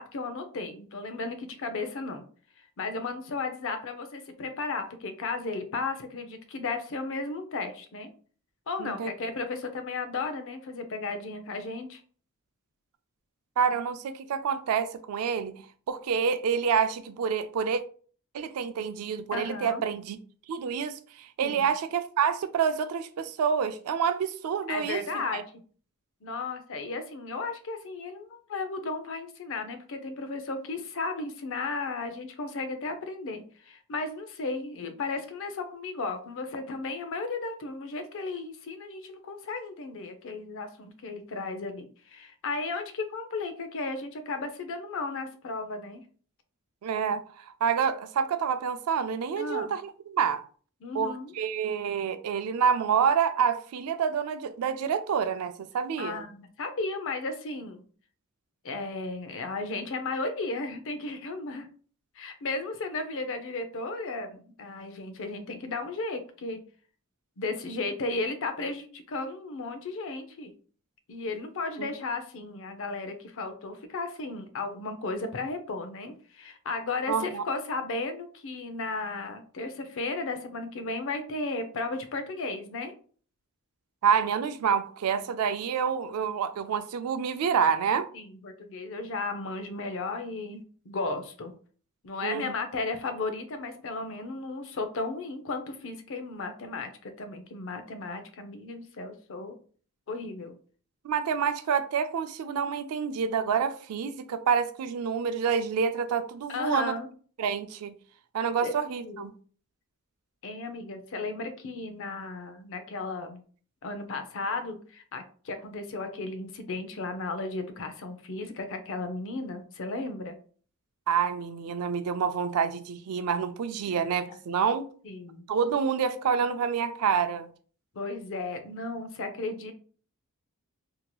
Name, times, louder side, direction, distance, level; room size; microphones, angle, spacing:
voice 1, 0.0-2.2 2.8-8.1 8.7-12.0 19.3-19.8 21.4-21.7 24.7-25.5 26.2-46.0 49.4-49.7 50.8-51.3 56.0-57.8 58.6-61.7 62.2-66.6 67.4-70.5 71.1-82.9 88.1-91.5 92.0-99.6 100.1-100.5 106.5-107.1 108.6-109.3 110.4-113.4 113.8-120.4 123.9-124.0 125.0-125.5 127.9-129.7, left 3 dB, 60° left, 0.5 m, -34 dB
voice 2, 8.8-9.1 13.6-15.5 15.9-17.8 18.3-20.2 20.5-25.0 46.8-50.4 50.9-56.3 71.8-71.9 77.1-77.4 84.0-88.1 92.2-92.5 101.0-107.0 107.4-107.9 108.3-109.3 121.1-124.9 125.5-127.5, right 6 dB, 85° right, 0.4 m, -28 dB
2.9 x 2.7 x 2.2 m
head